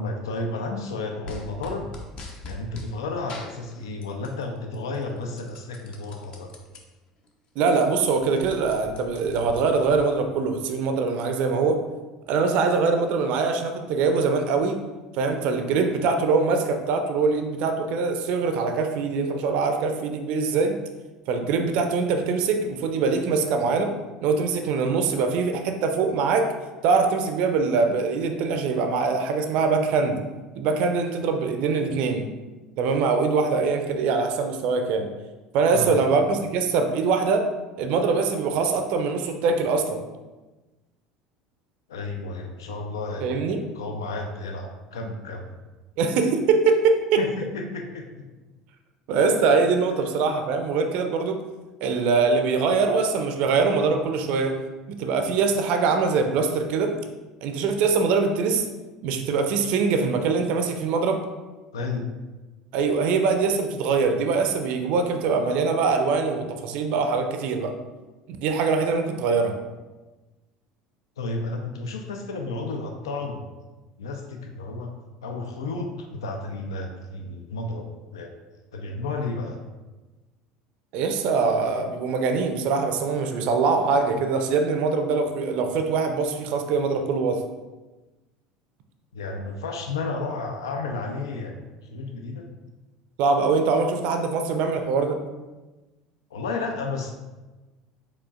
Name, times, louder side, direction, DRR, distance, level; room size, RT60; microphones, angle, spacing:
voice 1, 0.0-1.9 2.4-6.5 35.7-35.9 41.9-43.4 43.7-45.4 47.2-48.3 61.7-62.0 71.2-73.4 74.0-74.9 75.2-77.9 78.1-78.3 78.7-79.6 89.1-92.5 96.3-97.1, left 3 dB, 75° left, 3 dB, 0.4 m, -32 dB
sound 1, 1.2-2.9 3.3-4.4 4.7-6.8 7.2-7.3 7.5-10.0, left 2 dB, 40° left, 0.7 m, -42 dB
voice 2, 7.6-11.8 12.3-14.8 15.1-20.8 21.3-23.9 24.2-26.5 26.8-30.2 30.5-32.3 32.8-35.1 35.5-37.5 37.8-40.0 43.2-43.6 46.0-47.3 49.1-51.4 51.8-54.6 54.9-56.9 57.4-58.7 59.0-61.2 62.7-67.7 68.3-69.6 80.9-87.4 93.2-95.2, right 4 dB, 55° right, 6 dB, 0.4 m, -23 dB
5.1 x 4.1 x 2.4 m, 1.2 s
figure-of-eight pair, 70°, 2 cm